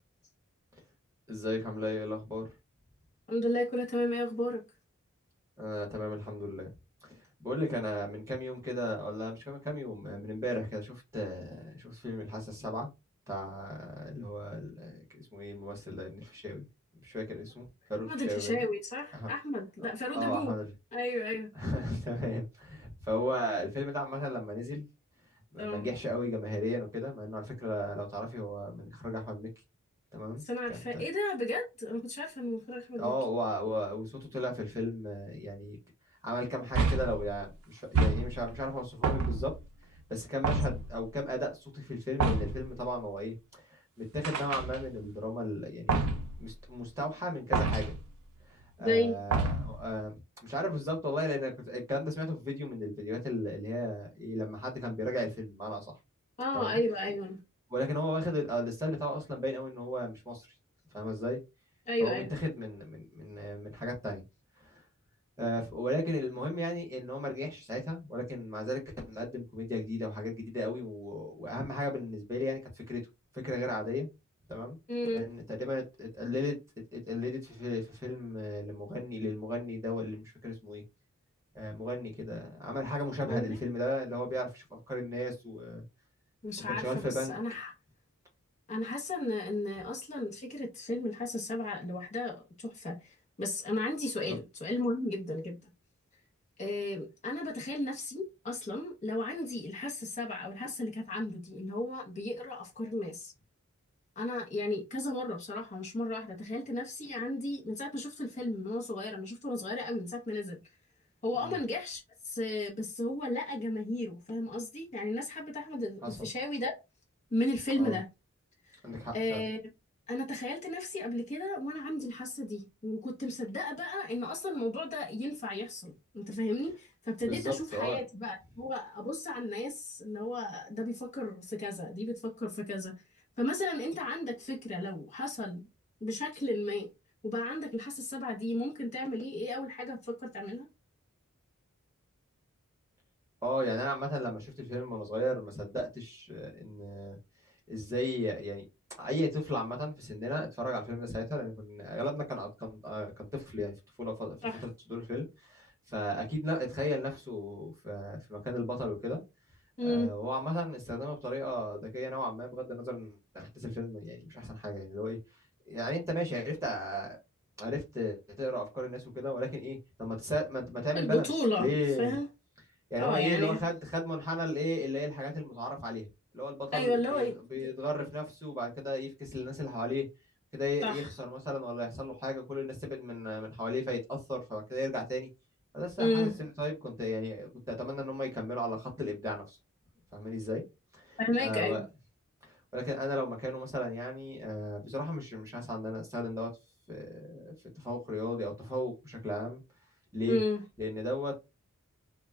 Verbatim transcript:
ازيك عامله ايه؟ إيه الاخبار؟ الحمد لله، كله تمام. ايه اخبارك؟ انا تمام الحمد لله. بقول لك انا من كام يوم كده، ولا مش كام كام يوم، من امبارح كده شفت شفت فيلم الحاسه السابعه بتاع اللي هو ال- اسمه ايه الممثل ده؟ ابن الفيشاوي. مش فاكر اسمه، فاروق احمد الفيشاوي باين. الفيشاوي، صح؟ اه. احمد، لا، فاروق آه، ابوه. احمد. ايوه، ايوه. تمام. فهو الفيلم ده عامه لما نزل ما اه، نجحش قوي جماهيريا وكده، مع انه على فكره لو تعرفي هو من اخراج احمد مكي. تمام. بس انا عارفه كانت ايه ده بجد، انا ما كنتش عارفه انه مخرج احمد اه مكي. و- و- وصوته طلع في الفيلم، آه، يعني عمل كام حاجة كده، لو يعني مش يعني ايه، مش عارف مش عارف اوصفه لك بالظبط. بس كام مشهد او كام اداء صوتي في الفيلم، لان الفيلم طبعا هو ايه، متاخد نوعا ما من الدراما ال- يعني مست- مستوحى من كذا حاجة. زي. آه آه مش عارف بالظبط والله، لان أنا كنت الكلام ده سمعته في فيديو من الفيديوهات ال- اللي هي إيه، لما حد كان بيراجع الفيلم بمعنى اصح. اه، تمام. ايوه، ايوه. ولكن هو واخد ال- الستايل بتاعه اصلا باين قوي ان هو مش مصري. فاهمه ازاي؟ ايوه، فهو ايوه. متاخد من من من من حاجات تانية. آه، ف- ولكن المهم يعني ان هو ما رجعش ساعتها، ولكن مع ذلك كان مقدم كوميديا جديده وحاجات جديده قوي، و... واهم حاجه بالنسبه لي يعني كانت فكرته، فكره غير عاديه. تمام. امم. لان تقريبا ات- اتقلدت ات- اتقلدت في في في فيلم، آه، لمغني للمغني ده اللي مش فاكر اسمه ايه. آه، مغني كده عمل حاجه مشابهه مغني. للفيلم ده، اللي هو بيعرف يشوف افكار الناس و... مش وكان شغال عارفه، في بس انا بنك. ح... انا حاسه ان ان اصلا فكره فيلم الحاسه السابعه لوحدها تحفه. بس انا عندي بالظبط. سؤال سؤال مهم جدا جدا. آه، انا بتخيل نفسي اصلا لو عندي الحاسه السابعه او الحاسه اللي كانت عنده دي، ان هو بيقرا افكار الناس. انا يعني كذا مره بصراحه، مش مره واحده، تخيلت نفسي عندي من ساعه ما شفت الفيلم من وانا صغيره. انا شفته وانا صغيره قوي، من ساعه ما نزل. هو اه ما امم. نجحش، بس بس هو لقى جماهيره. فاهم قصدي؟ يعني الناس حبت احمد حصل. الفيشاوي ده من الفيلم اه، ده. عندك حق فعلا. آه. انا تخيلت نفسي قبل كده وانا عندي الحاسه دي، وكنت مصدقه بقى ان اصلا الموضوع ده ينفع يحصل. انت فاهمني؟ فابتديت اشوف بالظبط. اه. حياتي بقى، هو ابص على الناس اللي هو ده بيفكر في كذا، دي بتفكر في كذا. فمثلا انت عندك فكره لو حصل بشكل ما، وبقى عندك الحاسه السابعه دي، ممكن تعمل ايه؟ ايه اول حاجه هتفكر تعملها؟ اه، يعني انا عامه لما شفت الفيلم وانا صغير ما صدقتش، آه، ان آه، ازاي يعني اي طفل عامه في سننا اتفرج على الفيلم ده ساعتها، لان كنا اغلبنا كان كان آه، كان طفل يعني في الطفوله، ف- في صح. فتره صدور الفيلم. فاكيد لا اتخيل نفسه في في مكان البطل وكده. آه، امم. وهو عامه استخدمه بطريقه ذكيه نوعا ما، بغض النظر ان احداث الفيلم يعني مش احسن حاجه، يعني اللي هو ايه، يعني انت ماشي عرفت، آه، عرفت تقرا افكار الناس وكده، ولكن ايه، طب ما تسا... ما ما تعمل بالانس البطوله، ليه؟ فاهم. يعني هو اه، ايه اللي هو يعني. خد خد منحنى الايه اللي هي الحاجات المتعارف عليها، اللي هو ايوه، البطل اللي هو بيت- ايه. بيتغر في نفسه، وبعد كده يفكس للناس اللي حواليه، كده ي- صح. يخسر مثلا ولا يحصل له حاجه، كل الناس تبعد من من حواليه فيتاثر، فبعد كده يرجع تاني. فده الصراحه حاجه امم. ستيريوتايب، كنت يعني كنت اتمنى ان هم يكملوا على خط الابداع نفسه. فاهماني ازاي؟ فهماك، آه و- ايوه. ولكن انا لو مكانه مثلا يعني، آه بصراحه مش مش هسعى ان انا استخدم دوت في في تفوق رياضي او تفوق بشكل عام. ليه؟ امم. لان دوت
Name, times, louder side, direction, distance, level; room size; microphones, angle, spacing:
voice 1, 1.3-2.4 5.6-6.7 7.0-12.9 13.3-16.6 17.0-18.6 19.1-19.3 19.8-20.7 21.5-24.9 25.5-29.5 30.1-30.4 30.7-31.0 33.0-35.8 36.2-39.5 40.1-47.9 48.5-55.9 56.5-56.8 57.7-60.5 60.9-61.4 62.0-64.2 64.6-64.8 65.4-72.6 72.9-73.0 73.3-74.1 74.5-74.8 75.1-76.6 76.9-80.8 81.5-85.8 86.7-87.3 94.2-94.4 111.4-111.5 116.0-116.3 117.8-118.0 118.8-119.4 127.2-128.0 143.4-147.2 147.7-148.6 149.0-154.4 154.6-159.2 159.8-165.2 165.7-167.2 167.6-171.3 171.6-172.2 172.9-176.1 176.3-180.0 180.5-185.3 185.7-189.6 190.1-190.6 190.9-191.8 192.5-196.5 196.9-199.6 200.1-200.4 200.8-201.4, left 1 dB, 15° right, 0.8 m, -35 dB
voice 2, 3.3-4.6 18.1-20.6 20.9-21.5 25.6-25.9 30.4-33.1 48.8-49.2 56.4-57.4 61.9-62.3 74.9-75.3 83.3-83.6 86.4-87.7 88.7-93.0 93.4-95.6 96.6-103.3 104.2-110.6 111.2-116.8 117.3-118.0 119.1-119.6 120.1-132.9 133.4-135.6 136.0-136.9 137.2-140.7 154.4-154.6 159.8-160.1 170.9-171.7 172.0-172.3 173.0-173.6 176.7-177.7 180.8-181.1 186.0-186.3 191.2-191.9 200.3-200.6, left 1 dB, 30° left, 0.6 m, -34 dB
sound 1, 36.7-37.3 38.0-38.6 39.0-39.7 40.4-40.9 42.2-42.7 44.2-45.0 45.9-46.4 47.5-48.0 49.3-49.8, right 3 dB, 75° right, 0.4 m, -29 dB
2.2 x 2.0 x 3.4 m
head